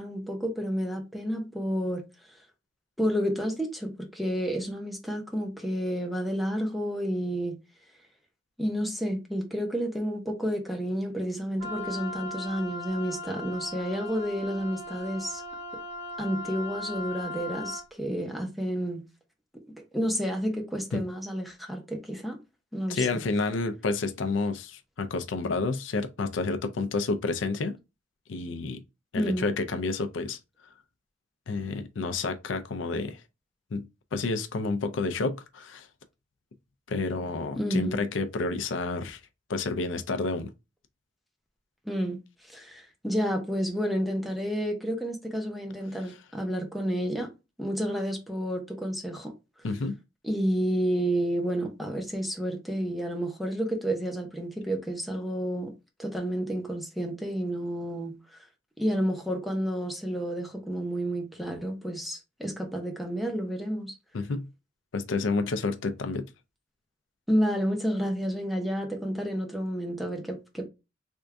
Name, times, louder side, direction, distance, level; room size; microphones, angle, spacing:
voice 1, 0.0-2.0 3.0-7.6 8.6-15.4 16.2-19.1 19.9-22.4 22.7-23.2 29.2-29.5 37.6-38.0 41.8-42.2 42.5-47.3 47.6-49.3 50.2-55.7 56.0-58.2 58.8-63.9 67.3-70.7, equal, ahead, 0.8 m, -30 dB
Wind instrument woodwind instrument, 11.6-17.9, left 2 dB, 65° right, 1.8 m, -38 dB
voice 2, 22.9-27.8 28.3-28.8 29.1-30.4 31.5-33.2 33.7-33.9 34.1-35.9 36.9-39.2 39.5-40.5 49.6-50.0 64.1-64.5 64.9-66.3, left 3 dB, 85° left, 0.5 m, -30 dB
3.6 x 2.6 x 3.3 m
head